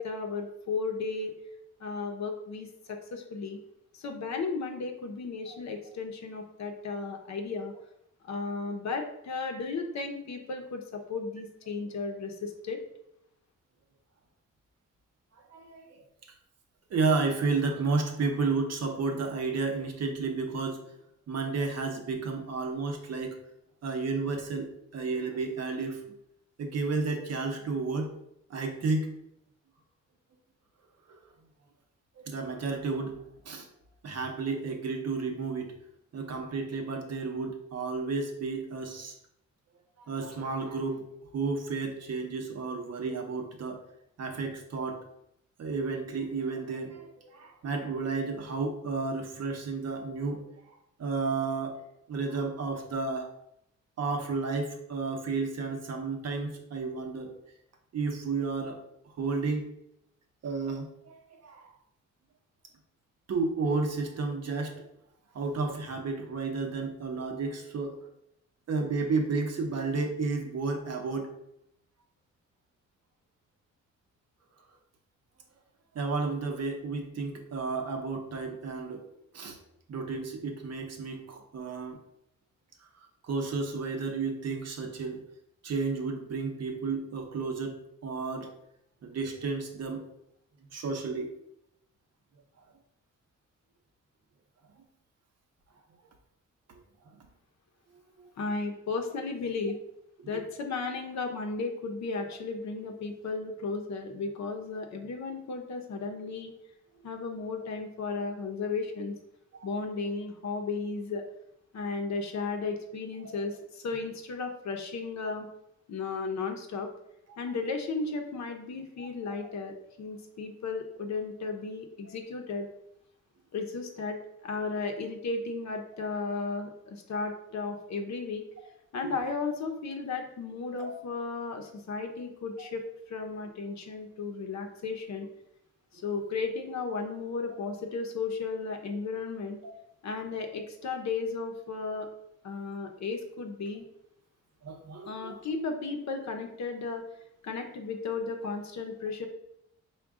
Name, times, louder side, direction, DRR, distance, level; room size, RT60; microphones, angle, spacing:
voice 1, 0.0-1.3 1.8-3.6 3.9-7.7 8.2-12.8 98.4-99.8 100.3-106.5 107.0-109.2 109.6-111.2 111.7-115.5 115.9-116.9 117.4-119.7 120.0-122.7 123.5-128.4 128.9-132.8 133.1-135.3 135.9-139.6 140.0-142.1 142.4-143.8 145.1-147.0 147.4-149.3, left 4 dB, 65° left, 4 dB, 0.7 m, -34 dB
voice 2, 15.5-16.0 16.9-20.8 21.3-23.4 23.8-26.0 26.6-28.1 28.5-29.1 31.1-31.2 32.2-33.7 34.0-35.8 36.1-39.1 40.1-41.0 41.3-43.8 44.2-45.0 45.6-51.8 52.1-53.3 54.0-57.3 57.9-58.8 59.2-59.7 60.4-61.2 61.4-61.7 63.3-64.9 65.3-68.0 68.7-71.3 75.9-79.0 79.3-79.6 79.9-82.0 83.2-85.2 85.6-88.5 89.0-90.0 90.7-91.3 96.7-96.8 98.2-98.3 100.2-100.4 109.6-109.7 113.2-113.3 117.3-117.4 119.0-119.1 129.0-129.2 130.8-130.9 144.6-145.4, right 4 dB, 60° right, 3 dB, 0.7 m, -32 dB
4.8 x 2.3 x 3.5 m, 0.78 s
wide cardioid pair, 135°, 29 cm